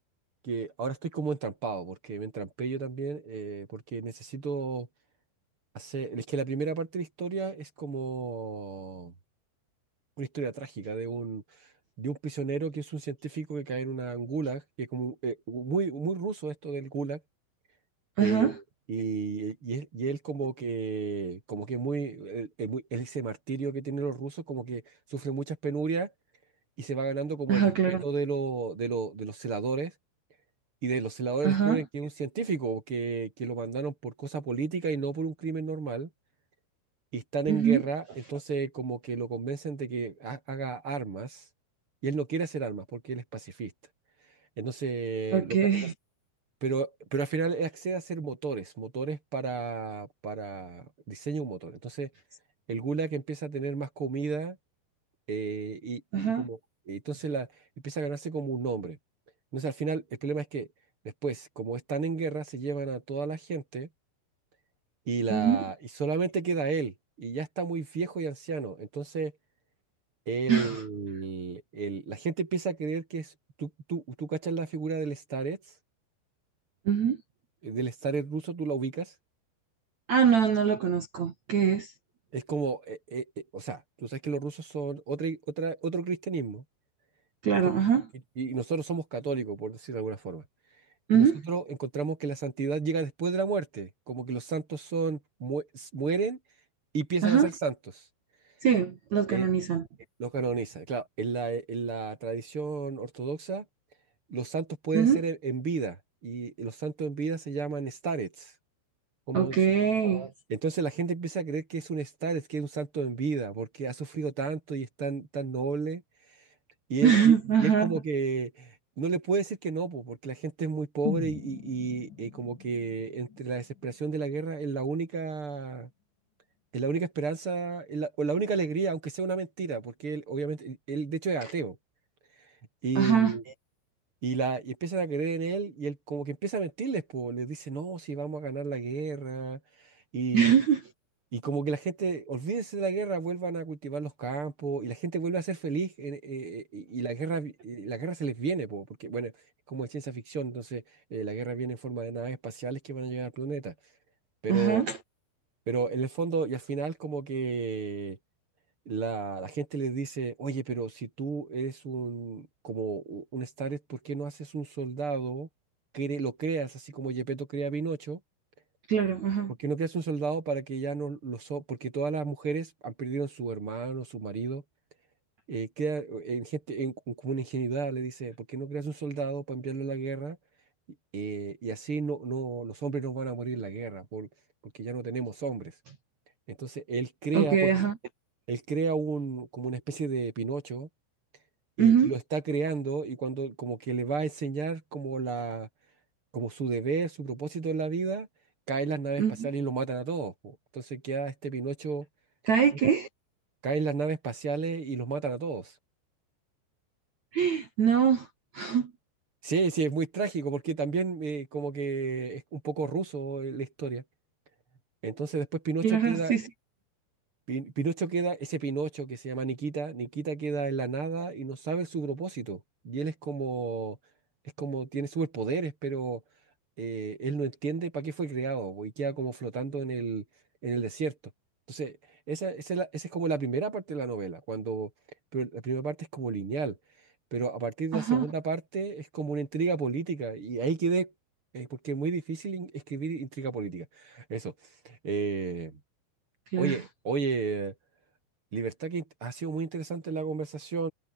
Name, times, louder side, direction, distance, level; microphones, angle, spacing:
voice 1, 0.4-4.9 5.7-9.1 10.2-11.4 12.0-17.2 18.2-18.5 18.9-24.8 25.1-26.1 26.8-29.9 30.8-36.1 37.1-41.4 42.0-43.7 44.6-45.6 46.6-52.1 52.7-54.6 55.3-56.6 56.9-57.5 57.8-59.0 59.5-60.7 61.2-63.9 65.1-69.3 70.3-73.3 73.6-75.6 77.6-79.1 82.3-83.2 83.5-86.6 88.4-90.4 91.1-96.4 96.9-98.0 99.3-99.5 100.2-103.6 104.3-106.0 106.2-108.5 109.3-109.5 110.5-116.0 116.9-125.9 126.7-131.8 132.8-133.4 134.2-139.6 140.1-140.6 141.3-149.3 149.7-150.8 151.1-153.7 154.4-154.8 155.7-158.2 158.8-165.5 165.9-168.2 169.6-174.6 175.5-180.4 181.1-184.3 184.8-185.7 186.5-187.7 188.5-190.9 191.8-195.7 196.3-198.3 198.7-202.0 203.6-205.7 209.4-214.0 215.0-216.4 217.5-224.0 224.6-226.2 226.8-230.2 230.6-231.1 231.7-232.0 232.3-234.9 235.3-236.8 237.3-241.1 241.5-244.5 244.8-245.8 246.6-247.7 248.5-250.9, right 4 dB, 30° right, 3.5 m, -32 dB
voice 2, 18.2-18.6 27.5-28.0 31.4-31.8 37.5-37.8 45.3-45.9 56.1-56.5 65.3-65.6 70.5-70.8 76.9-77.2 80.1-81.9 87.4-88.1 91.1-91.4 97.2-97.5 98.6-99.8 104.9-105.2 109.3-110.3 117.0-117.9 133.0-133.4 140.3-140.8 154.5-155.0 168.9-169.5 187.3-188.0 191.8-192.1 199.2-199.5 202.5-203.1 207.3-208.3 208.5-208.9 215.8-216.4 237.9-238.3 246.5-246.8, right 8 dB, 55° right, 2.0 m, -23 dB
sound 1, 121.1-125.0 125.3-125.4, left 8 dB, 60° left, 5.5 m, -39 dB
omnidirectional pair, 6.0 m